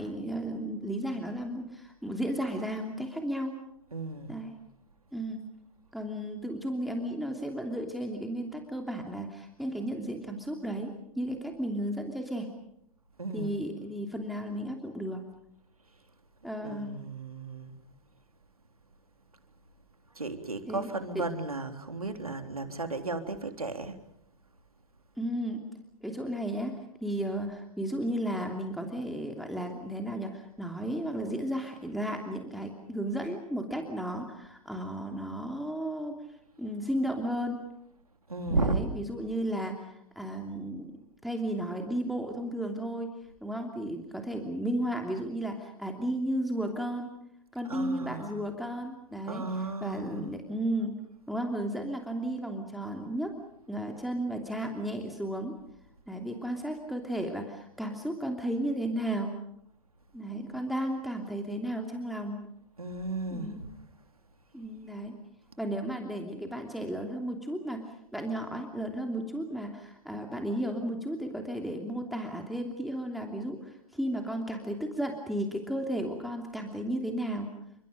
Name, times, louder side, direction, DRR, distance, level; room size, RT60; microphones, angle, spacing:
voice 1, 0.0-3.5 4.3-4.5 5.1-5.4 5.9-12.5 13.3-15.2 16.4-16.9 20.7-20.9 21.1-21.2 25.2-25.6 26.0-26.8 27.0-36.2 36.6-37.6 38.5-40.8 41.2-43.1 43.4-47.1 47.5-51.0 51.3-53.3 53.7-55.5 56.1-59.4 60.1-62.4 63.3-63.6 64.5-65.1 65.6-67.8 68.1-77.5, right 1 dB, ahead, 3 dB, 2.9 m, -34 dB
voice 2, 3.9-4.4 13.2-13.6 16.6-17.7 20.1-24.0 38.3-38.8 47.7-48.4 49.3-50.3 62.8-63.7, right 3 dB, 85° right, 7 dB, 3.4 m, -34 dB
30.0 x 26.5 x 5.2 m, 0.75 s
figure-of-eight pair, 105°, 18 cm